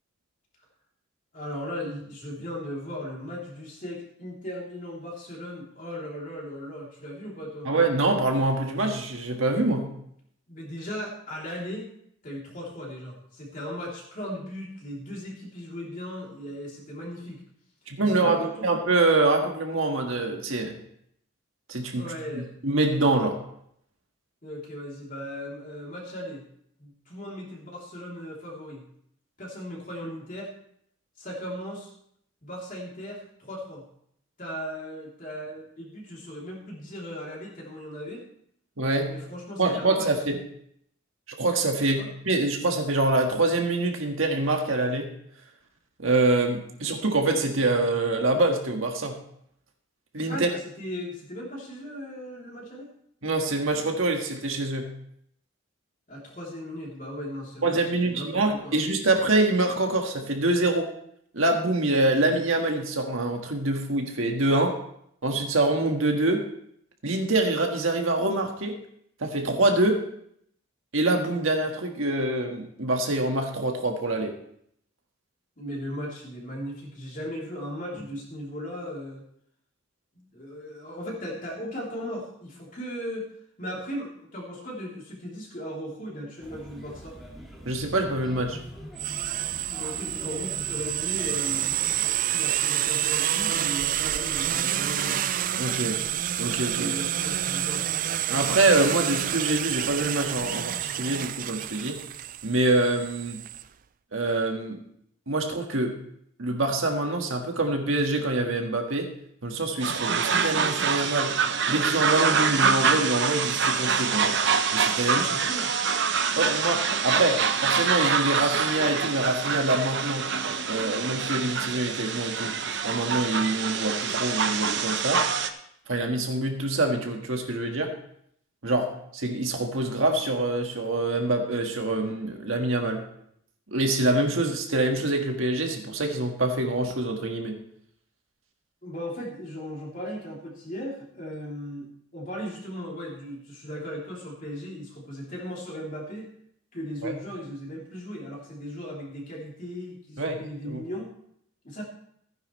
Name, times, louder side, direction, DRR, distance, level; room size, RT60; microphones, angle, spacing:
voice 1, 1.3-7.7 10.5-11.9 12.2-17.4 18.0-18.7 21.9-22.5 24.4-26.4 26.8-28.8 29.4-30.5 31.2-31.9 32.4-33.8 34.4-38.2 39.0-40.2 41.7-42.1 50.3-52.9 56.1-57.8 58.0-58.8 75.6-79.2 80.1-83.3 83.6-87.1 89.6-91.7 92.3-95.2 96.7-97.9 115.1-115.7 138.8-146.3 146.7-151.1 151.6-151.8, equal, 40° left, -3 dB, 3.2 m, -37 dB
voice 2, 7.6-9.9 17.9-20.8 21.7-22.1 22.3-23.4 38.8-39.1 39.6-40.4 41.4-42.0 42.2-45.1 46.0-49.1 50.1-50.5 53.2-54.9 57.6-60.9 61.3-64.8 65.2-66.4 67.0-68.8 69.2-70.0 70.9-74.3 87.6-88.6 95.6-96.0 96.4-96.9 98.3-102.0 102.4-103.4 104.1-104.8 105.3-105.9 106.4-109.1 109.4-111.3 111.7-114.4 114.7-115.3 116.3-120.3 120.6-122.5 122.8-125.3 125.9-127.9 128.6-133.0 133.7-137.6 147.0-147.1 150.2-150.4 150.7-150.8, right 2 dB, 70° right, 3 dB, 1.6 m, -25 dB
Male speech man speaking / Child speech kid speaking / Chatter, 86.4-92.1, equal, ahead, 2.0 m, -43 dB
sound 1, 89.0-103.6, right 12 dB, 40° right, 0.3 m, -28 dB
sound 2, 109.8-125.5, right 6 dB, 55° right, 0.7 m, -25 dB
15.5 x 9.8 x 3.2 m, 0.70 s
head